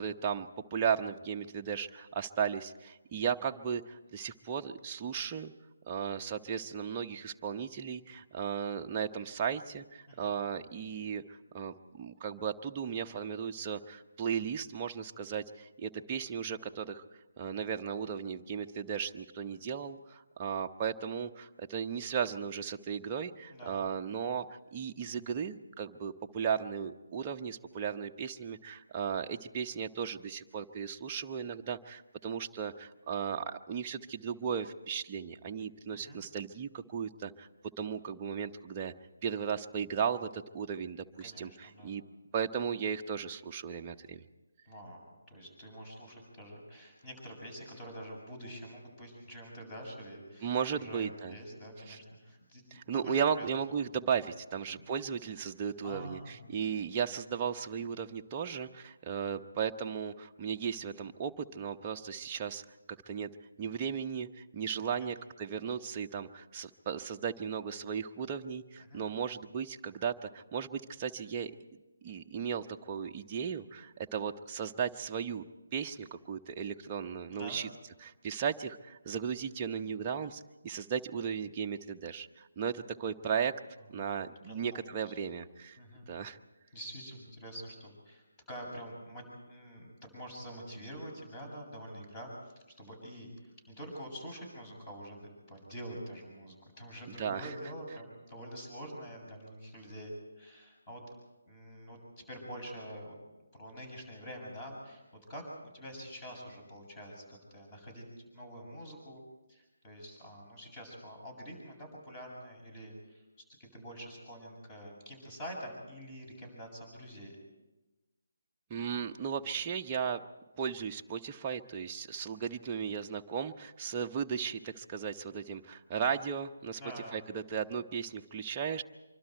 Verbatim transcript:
там популярны в Geometry Dash, остались. И я как бы до сих пор слушаю, э, соответственно, многих исполнителей, э, на этом сайте. Э, и, э, м, как бы оттуда у меня формируется плейлист, можно сказать. И это песни уже, которых, э, наверно, уровней в Geometry Dash никто не делал. А, поэтому это не связано уже с этой игрой. Да. А, но и из игры, как бы, популярные уровни с популярными песнями, а, эти песни я тоже до сих пор переслушиваю иногда, потому что, а, у них всё-таки другое впечатление. Они приносят Мгм. ностальгию какую-то по тому, как бы, моменту, когда я первый раз поиграл в этот уровень, допустим. Конечно, да. И поэтому я их тоже слушаю время от времени. Вау, то есть ты можешь слушать даже некоторые песни, которые даже в будущем могут быть в Geometry Dash или Может уже быть, да. есть, да, конечно. Ты т Ну, я могу я могу их добавить. Там же пользователи создают уровни. А. И я создавал свои уровни тоже, э, поэтому у меня есть в этом опыт, но просто сейчас как-то нет ни времени, ни желания как-то вернуться и там с э, создать немного своих уровней. Мгм. Но, может быть, когда-то может быть, кстати, я и имел такую идею- это вот создать свою песню какую-то электронную, Да. научиться писать их, загрузить её на Newgrounds и создать уровень в Geometry Dash. Но это такой проект М, на определенно некоторое интересно. время. Мгм. Да. Действительно интересно, что такая прям мо м, так может замотивировать тебя, да, довольно игра, чтобы и не только вот слушать музыку, а уже д поделать даже музыку. Это уже Да. другое дело, прям довольно сложное для многих людей. А вот, м, вот теперь больше вот про нынешнее время, да. Вот как у тебя сейчас уже получается как-то находить новую музыку? То есть, а, ну, сейчас, типа, алгоритмы, да, популярны, или всё-таки ты больше склонен к каким-то сайтам или рекомендациям друзей? М, ну, вообще, я пользуюсь Spotify, то есть с алгоритмами я знаком, с выдачей, так сказать, с вот этим радио на Spotify, Да. когда ты одну песню включаешь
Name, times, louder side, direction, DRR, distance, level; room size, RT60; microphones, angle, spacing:
voice 1, 0.0-5.5 5.9-17.0 17.4-37.5 37.8-38.9 39.2-42.0 42.3-44.2 50.4-51.4 51.9-52.0 52.7-62.6 63.1-63.3 63.6-71.5 72.0-75.5 75.7-77.7 78.0-83.5 83.9-85.8 86.1-86.4 97.1-97.5 118.7-120.2 120.6-126.8 127.1-128.8, right 7 dB, 25° right, 4 dB, 0.8 m, -36 dB
voice 2, 23.5-23.8 35.9-36.2 41.2-42.0 44.7-53.5 54.7-54.8 55.8-56.5 64.7-65.1 68.9-69.0 77.3-77.6 84.4-84.8 85.8-86.1 86.7-100.1 100.4-101.0 101.5-102.0 102.3-103.2 103.5-105.0 105.3-105.4 105.7-109.2 109.5-113.2 113.6-117.3 126.7-127.2, equal, 20° left, 0 dB, 7.3 m, -46 dB
25.5 x 24.5 x 4.6 m, 1.1 s
figure-of-eight pair, 145°, 0 cm